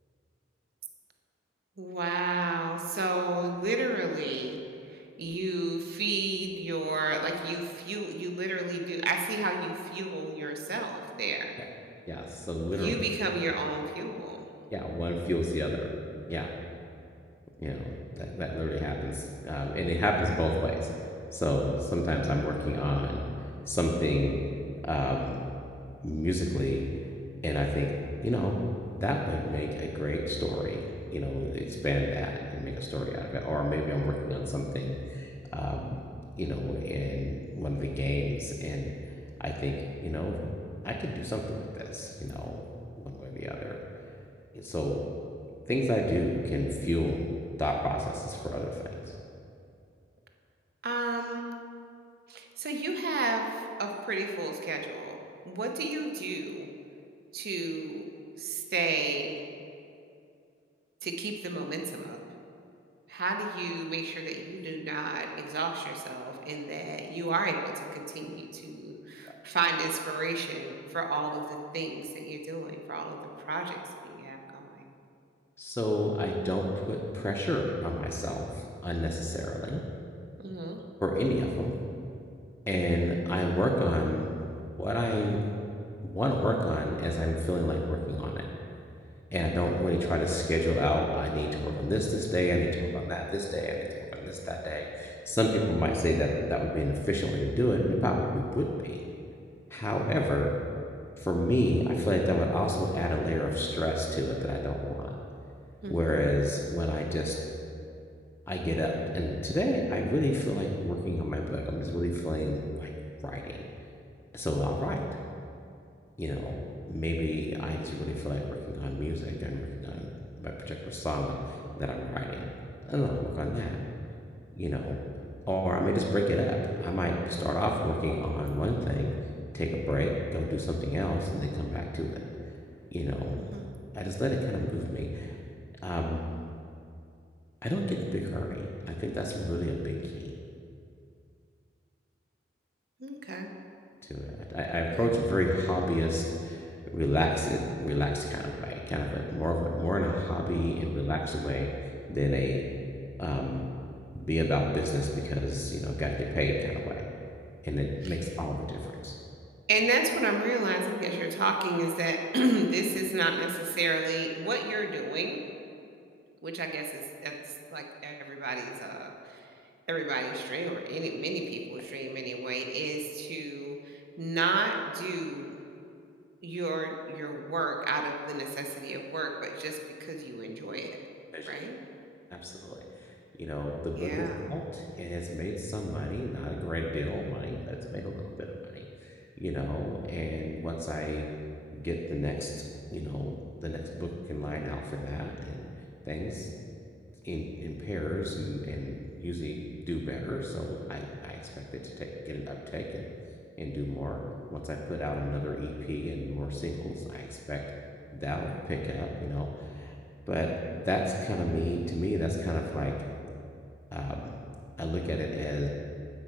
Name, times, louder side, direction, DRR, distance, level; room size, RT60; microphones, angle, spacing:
voice 1, 1.8-4.6 4.9-11.6 12.7-14.5 50.8-51.5 52.3-55.2 55.4-56.7 57.3-58.1 58.4-59.4 61.0-62.2 63.1-74.8 80.4-80.8 105.8-106.3 133.3-133.7 143.0-143.5 145.0-145.1 158.0-158.2 159.7-165.5 166.4-167.4 167.7-169.5 169.9-175.5 176.4-180.9 181.5-181.8 184.0-184.5, right 3 dB, 55° right, 4 dB, 0.7 m, -32 dB
voice 2, 12.1-12.9 14.7-15.9 16.3-16.5 17.6-20.9 21.3-23.2 23.7-24.4 24.9-25.4 26.0-26.8 27.4-27.9 28.2-28.6 28.9-36.0 36.4-38.9 39.4-40.5 40.8-42.6 43.1-43.8 44.5-45.0 45.7-47.2 47.6-49.1 75.6-79.8 81.0-81.8 82.7-84.3 84.8-85.4 86.0-88.4 89.3-99.0 99.7-100.5 101.2-105.1 105.9-107.4 108.5-112.9 113.2-113.6 114.3-115.0 116.2-116.6 116.9-120.1 120.4-122.5 122.9-123.8 124.6-125.0 125.5-129.1 129.5-132.1 132.9-133.4 133.9-135.4 135.8-136.2 137.6-140.3 144.1-151.7 152.1-152.6 153.2-153.6 154.1-157.0 157.6-159.1 181.3-181.7 182.3-182.8 183.4-184.1 184.5-191.3 191.8-192.5 192.9-195.6 196.1-196.5 197.2-201.4 202.0-203.0 203.6-204.2 204.5-207.6 208.2-209.5 209.7-209.9 210.3-212.9 213.9-214.3 214.8-215.7, equal, 15° left, 0 dB, 0.6 m, -30 dB
9.7 x 4.7 x 7.6 m, 2.5 s
head